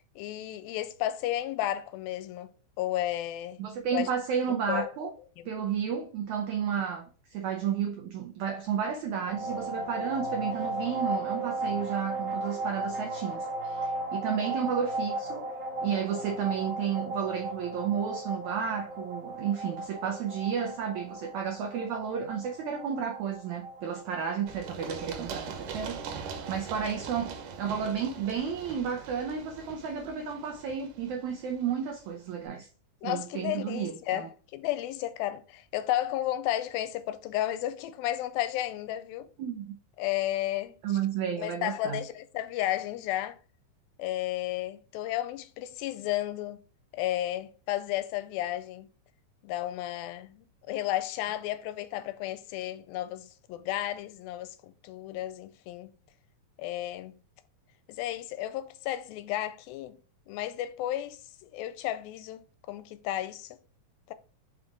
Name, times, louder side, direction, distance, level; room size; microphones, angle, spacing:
voice 1, 0.2-3.6 3.9-4.1 4.5-4.9 5.4-5.5 33.0-39.3 40.0-40.8 41.4-43.4 44.0-46.6 46.9-48.9 49.4-55.9 56.6-57.1 57.9-60.0 60.3-63.6 64.1-64.2, left 13 dB, 80° left, 2.2 m, -33 dB
voice 2, 3.6-5.1 5.4-15.5 15.8-32.7 33.0-34.3 39.4-39.8 40.8-42.0, right 7 dB, 90° right, 1.6 m, -32 dB
sound 1, 9.3-27.8, right 2 dB, 55° right, 1.2 m, -36 dB
Run, 24.5-32.1, right 6 dB, 70° right, 2.4 m, -42 dB
5.5 x 5.1 x 3.5 m
omnidirectional pair, 4.3 m